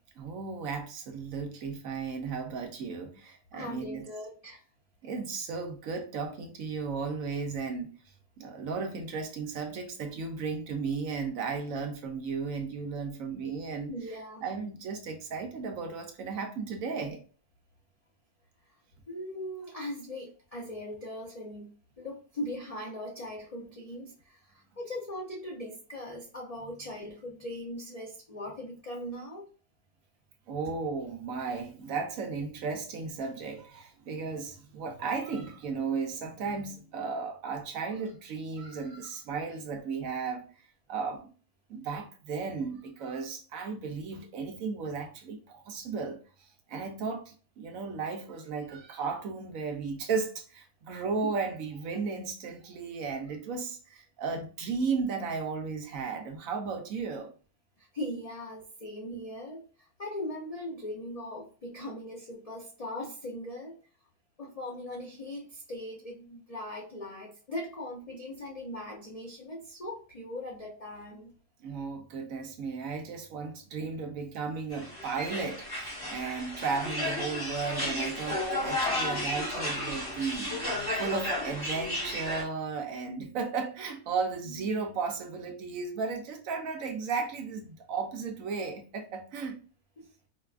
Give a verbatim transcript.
Oh, absolutely fine. How about you? I I'm mean, doing it's good. it's so good talking to you always, and a lot of interesting subjects that you bring to me, and I learn from you, and you learn from me, and Yeah. I'm just excited about what's going to happen today. Mm, as we, as elders, when we look behind our childhood dreams, I just wanted to discuss about childhood dreams with what we become now. Oh my, that's an interesting subject because what I think, you know, is sometimes uh, our childhood dreams and the smiles that we have um, back then, because I believed anything was actually possible. And I thought, you know, life was like a cartoon where we just grow and we win instantly. And it was a dream that I always had. How about you? Yeah, same here. I remember dreaming of becoming a superstar singer, performing on a huge stage with bright lights. That confidence and imagination was so pure at that time. Oh, goodness me. I just once dreamed of becoming a pilot and traveling the whole world. And I thought actually adulthood would be full of adventure and all the zero possibilities. But it just turned out exactly this opposite way.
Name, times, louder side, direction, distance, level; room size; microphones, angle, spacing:
voice 1, 0.2-4.1 5.0-7.9 8.4-17.2 30.5-40.5 40.9-41.3 41.7-46.2 46.7-57.3 71.6-80.6 81.0-89.6, right 5 dB, 65° right, 0.9 m, -35 dB
voice 2, 3.5-4.6 13.9-14.6 19.1-21.7 22.0-24.4 24.8-29.5 51.2-51.3 57.9-59.6 60.0-63.8 64.4-71.3 84.6-84.7 90.0-90.1, left 1 dB, 70° left, 0.3 m, -39 dB
sound 1, 74.7-82.4, left 1 dB, 20° left, 0.9 m, -33 dB
4.6 x 2.2 x 2.4 m
omnidirectional pair, 1.6 m